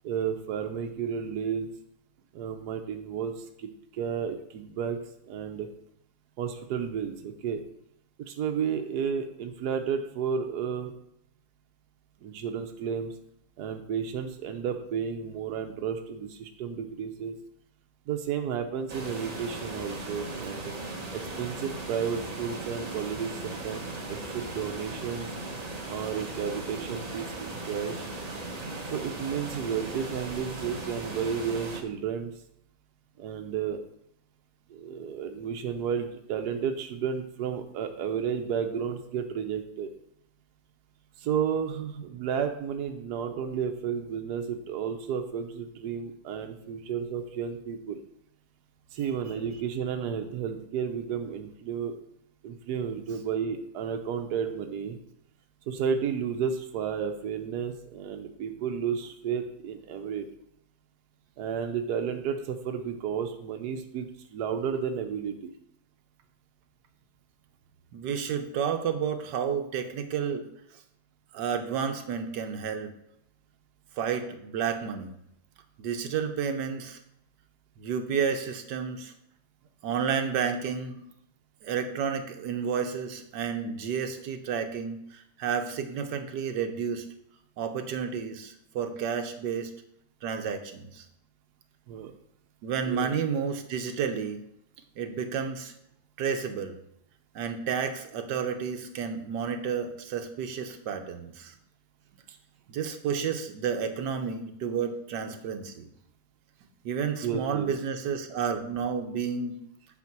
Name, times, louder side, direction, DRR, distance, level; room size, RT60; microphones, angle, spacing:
voice 1, 0.0-1.7 2.3-5.0 5.3-5.7 6.4-7.6 8.2-10.9 12.2-13.1 13.6-17.4 18.1-20.7 21.1-25.3 25.9-28.1 28.9-32.3 33.2-33.8 34.7-39.9 41.2-48.0 48.9-51.9 52.4-55.0 55.7-60.3 61.4-65.5 91.9-92.1 92.8-93.1 102.3-102.4 107.2-107.7, right 7 dB, 75° right, 5 dB, 1.3 m, -32 dB
sound 1, 18.9-31.8, right 2 dB, 30° right, 0.8 m, -37 dB
voice 2, 67.9-70.5 71.3-72.9 74.0-75.1 75.8-77.0 77.8-79.1 79.8-81.0 81.6-87.0 87.6-89.7 90.2-91.1 92.6-94.4 95.0-95.7 96.2-96.8 97.3-101.5 102.7-105.8 106.8-109.6, right 7 dB, 90° right, 6 dB, 1.5 m, -31 dB
8.4 x 4.3 x 6.0 m, 0.75 s
omnidirectional pair, 1.8 m